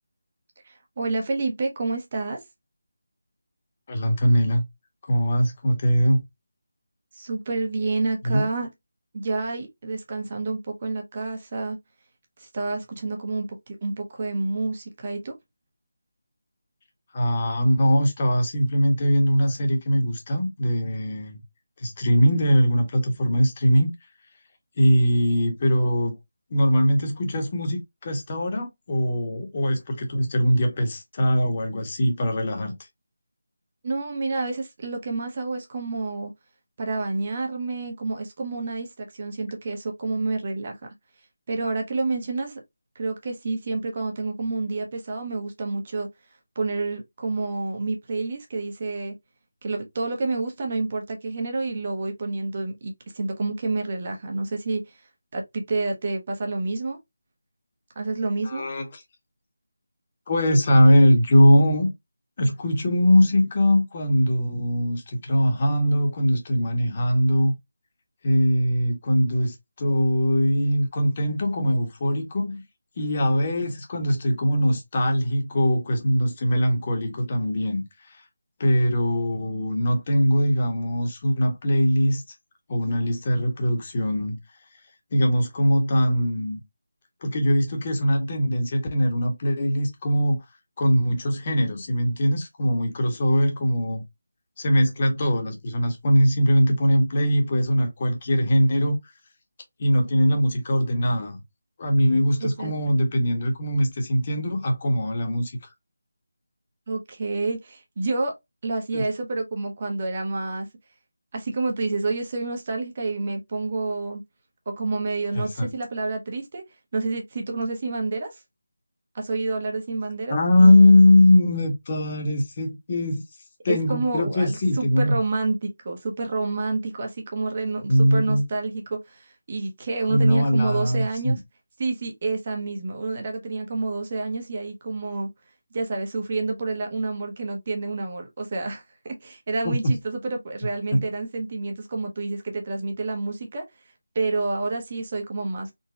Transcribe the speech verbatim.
Hola Felipe, ¿cómo estás? Hola Antonella, ¿cómo vas? ¿Cómo te ha ido? Súper bien Bien. acá, ya y descansando un poco en la casa. Estaba escuchando como un poqui- un poco de música. ¿Y tú? Ah, no, estaba simplemente viendo una serie que me gusta de, de streaming, de alguna plataforma de streaming. Y, pero ¿normalmente escuchas música a esta hora o, o es porque tuviste algún día pesado o algo así para relajarte? No, mira, a veces lo que más hago es como para bañarme, como es como una distracción, siento que eso como me relaja. Pero ahora que lo mencionas, creo que sí, siempre cuando tengo como un día pesado me gusta mucho poner como mi playlist que dice que lo- todo lo que me gusta, no importa qué género, y lo voy poniendo en- y que siento como que me relaja. No sé si a ti te, te pasa lo mismo, ¿haces lo mismo? Mm, Pues a ver, yo escucho música cuando estoy trabajando, cuando estoy manejando. Eh, cuando estoy contento, como eufórico, y a veces cuando estoy como nostálgico, pues no estoy melancólico también, pero no tengo, digamos, una playlist o una lista de reproducción, digamos, como tan, porque yo he visto que es una tendencia tener una playlist como con muchos géneros, ¿sí me entiendes? Como muy crossover, como se mezcla todo, las personas ponen, simplemente ponen play y puede sonar cualquier género y no tienen la música ordenada. A mí me gusta es como, dependiendo de cómo me esté sintiendo, acomodo la música. Ok, yo lo hacía eso, pero como cuando era más, así como tú dices, oye, soy nostálgica y me pongo, o como medio, no sé si la Exacto. palabra triste, no sé si, si tú conoces Sin Banderas, ¿has oído hablar de Sin Banderas? Ah, me parece que es- Es tengo, creo como que algo sí, tengo súper una. romántico, súper romántico, así como re no- súper mm, nostálgico, y que uno Como una tenía como balada, doce sí. años, sí, sí, esa misma, uno era que tenía como doce años y ahí como, ya sabes, sufriendo por el a- un amor que no tiene un amor, o sea, era muy chistoso, pero pues realmente eran sentimientos como tú dices que te transmite la música, pero ahora sí soy como más.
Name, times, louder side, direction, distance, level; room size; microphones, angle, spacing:
voice 1, 0.6-2.4 7.1-8.7 9.1-11.8 12.4-15.3 33.8-36.3 36.8-40.8 41.5-42.6 42.9-46.1 46.6-49.1 49.6-55.0 55.3-57.0 58.0-58.6 100.3-100.4 102.4-102.7 106.9-108.3 108.6-110.7 111.3-114.2 114.7-116.6 116.9-118.4 119.1-121.0 123.7-131.4 131.8-135.3 135.7-143.6 144.1-145.7, right 3 dB, 35° right, 0.8 m, -29 dB
voice 2, 3.9-4.6 5.1-6.2 8.2-8.4 17.1-21.4 21.8-23.9 24.8-26.1 26.5-32.7 58.4-59.0 60.3-61.9 62.4-67.5 68.2-72.6 73.0-78.2 78.6-82.2 82.7-84.4 85.1-86.6 87.2-90.4 90.8-94.0 94.6-99.0 99.8-101.4 101.8-105.6 108.9-109.0 115.3-115.7 120.3-123.2 123.6-125.1 127.9-128.4 130.1-131.4 139.6-139.9 140.9-141.0, equal, 35° left, 1.0 m, -21 dB
3.9 x 2.2 x 2.3 m
figure-of-eight pair, 165°, 0 cm